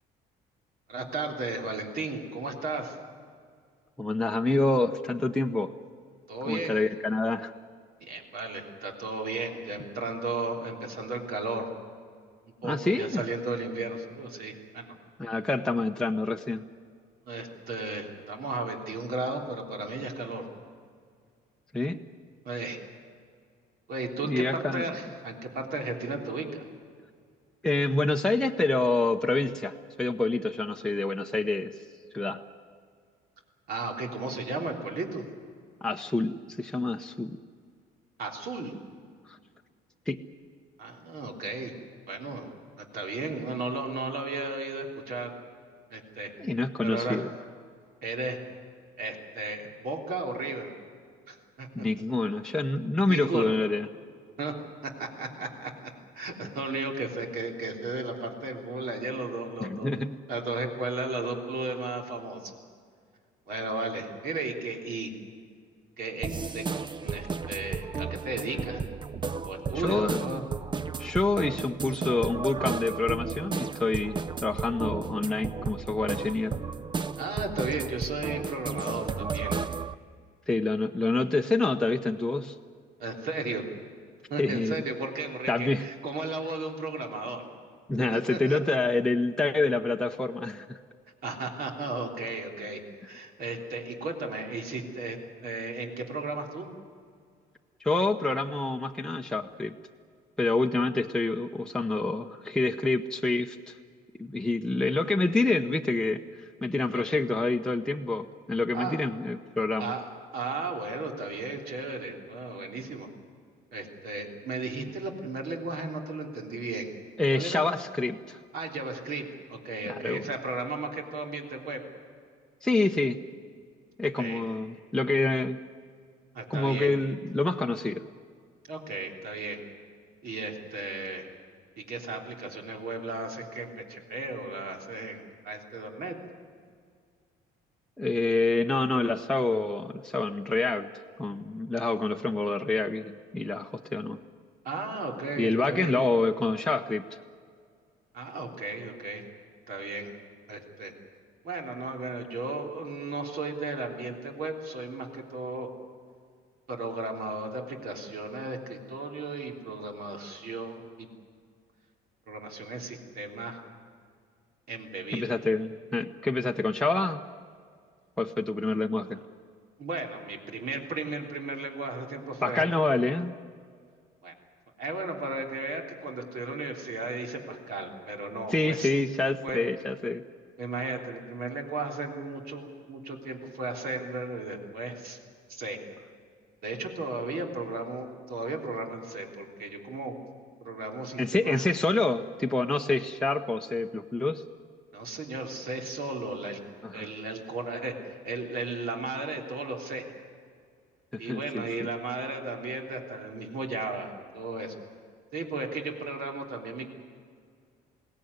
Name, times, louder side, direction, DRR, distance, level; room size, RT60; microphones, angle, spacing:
voice 1, 0.9-3.0 6.3-6.8 8.0-11.7 12.6-15.0 17.3-20.5 22.4-22.8 23.9-26.7 33.7-35.2 38.2-38.7 40.8-41.7 42.1-45.3 45.9-46.3 46.8-47.3 48.0-48.4 49.0-50.7 51.3-51.8 53.1-53.5 54.4-54.5 54.8-59.9 60.3-62.5 63.5-65.1 66.0-66.6 67.0-68.8 69.4-70.4 77.2-79.6 83.0-83.6 84.3-87.4 88.1-88.8 91.2-92.8 93.1-95.2 95.4-96.7 106.9-107.0 108.7-109.0 109.8-113.1 113.7-116.9 117.3-117.6 118.5-121.8 124.2-124.4 126.3-126.9 128.7-129.6 130.2-131.3 131.9-136.2 144.6-146.0 148.1-149.2 149.7-150.1 150.5-150.9 151.4-155.7 156.7-161.1 162.3-163.6 164.7-165.3 169.8-172.7 174.2-174.3 174.8-178.9 179.4-179.6 180.6-185.2 185.5-185.8 186.6-190.2 190.6-191.6 194.9-196.6 196.9-200.0 201.2-204.7 205.3-206.9, right 3 dB, 60° right, 2 dB, 3.4 m, -35 dB
voice 2, 4.0-5.7 6.5-7.5 12.6-13.2 15.2-16.6 21.7-22.0 24.3-24.8 27.6-31.7 32.1-32.4 35.8-37.4 39.3-39.4 40.1-40.2 46.4-47.3 51.8-53.9 59.6-60.2 69.8-70.5 71.0-76.6 80.5-82.6 84.4-84.8 85.5-85.9 87.9-90.8 97.8-99.7 100.4-103.7 104.2-106.2 106.6-109.9 117.2-118.4 119.9-120.2 122.6-123.2 124.0-125.6 126.5-128.0 138.0-140.9 141.2-144.2 145.4-147.0 165.1-167.2 168.2-169.2 172.4-173.3 178.5-180.2 191.2-194.4 196.8-197.1 201.1-201.9, left 2 dB, 5° left, 2 dB, 0.8 m, -27 dB
sound 1, 66.2-79.9, right 5 dB, 25° right, 0.6 m, -34 dB
21.5 x 17.0 x 9.7 m, 2.1 s
cardioid pair, 110°, 17 cm